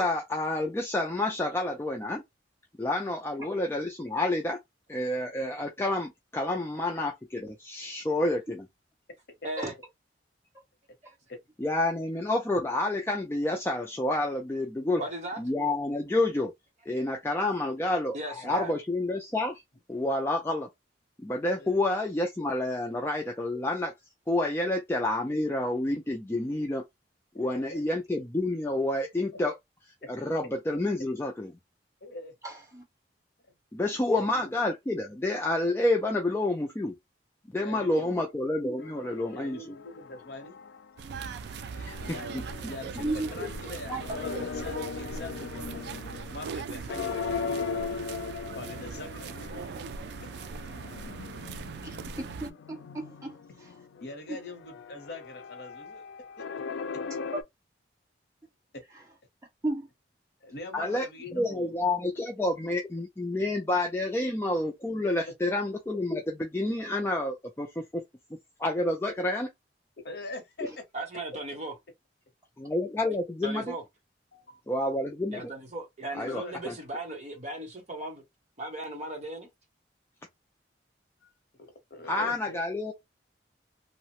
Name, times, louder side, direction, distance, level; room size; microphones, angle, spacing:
voice 1, 0.0-2.2 2.8-4.6 4.9-8.6 11.6-15.0 15.4-16.5 16.9-19.6 19.9-20.7 21.2-23.9 24.3-26.8 27.4-29.5 30.1-31.5 33.7-36.9 37.5-39.6 41.8-42.0 42.3-42.4 60.7-61.0 61.3-68.0 68.6-69.5 72.6-73.7 74.7-75.5 76.1-76.7 82.1-82.9, left 2 dB, 15° left, 0.4 m, -29 dB
voice 2, 15.0-15.4 18.1-18.8 70.9-71.7 73.4-73.8 75.3-78.2 78.6-79.5, right 2 dB, 40° right, 1.0 m, -37 dB
voice 3, 27.3-27.8 32.0-32.3 34.1-34.5 37.6-38.1 39.3-40.6 42.0-45.8 46.3-47.8 48.5-49.6 54.0-56.1 60.4-61.7 65.4-65.5 70.0-70.7 74.3-74.6 76.3-76.7 81.6-82.6, left 2 dB, 60° left, 0.8 m, -43 dB
voice 4, 32.4-32.8 43.0-43.5 43.9-44.0 51.8-53.3 54.3-54.4 59.6-59.9, right 2 dB, 20° right, 1.1 m, -34 dB
sound 1, 38.8-41.0 41.3-57.4, left 6 dB, 85° left, 0.4 m, -39 dB
sound 2, 41.0-52.5, right 5 dB, 65° right, 0.3 m, -40 dB
2.8 x 2.1 x 2.9 m
head